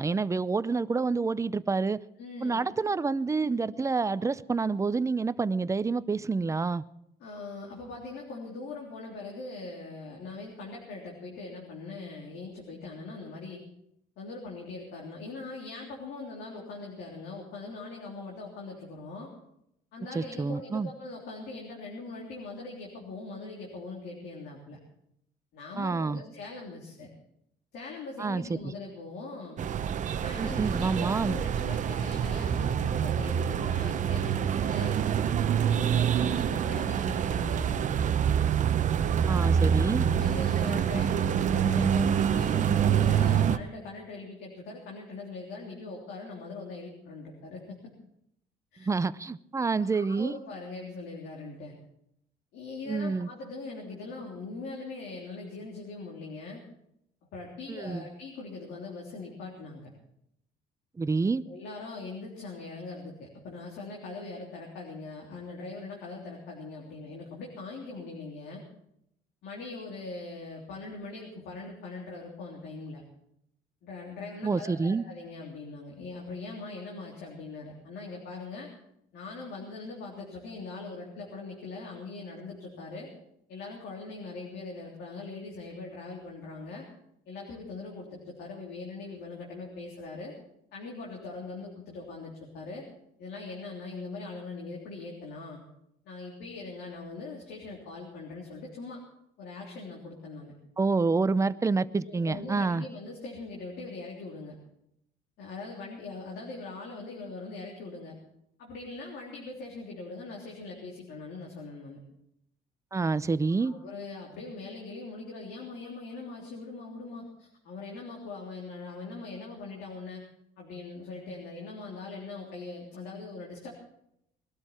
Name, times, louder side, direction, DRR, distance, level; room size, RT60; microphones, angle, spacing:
voice 1, 0.0-2.0 2.4-6.8 20.1-20.9 25.8-26.2 28.2-28.6 30.3-31.4 39.3-40.1 48.8-50.4 52.9-53.3 57.7-58.0 61.0-61.4 74.4-75.0 100.8-102.9 112.9-113.7, right 4 dB, 20° right, 16 dB, 0.6 m, -28 dB
voice 2, 2.2-2.6 7.2-13.6 14.2-19.3 19.9-24.8 25.5-27.1 27.7-29.6 30.2-35.0 35.5-38.2 39.8-47.8 48.7-48.9 49.9-51.7 52.5-56.6 57.3-59.9 61.5-68.6 69.4-73.0 73.8-78.7 79.1-83.1 83.5-86.9 87.3-90.3 90.7-92.9 93.2-95.6 96.1-99.0 99.4-100.5 102.0-104.6 105.4-108.1 108.6-112.0 113.6-120.2 120.6-123.7, left 3 dB, 75° left, -2 dB, 3.4 m, -41 dB
sound 1, 29.6-43.6, right 8 dB, 45° right, 0.8 m, -26 dB
21.5 x 12.5 x 4.4 m, 0.76 s
cardioid pair, 110°, 17 cm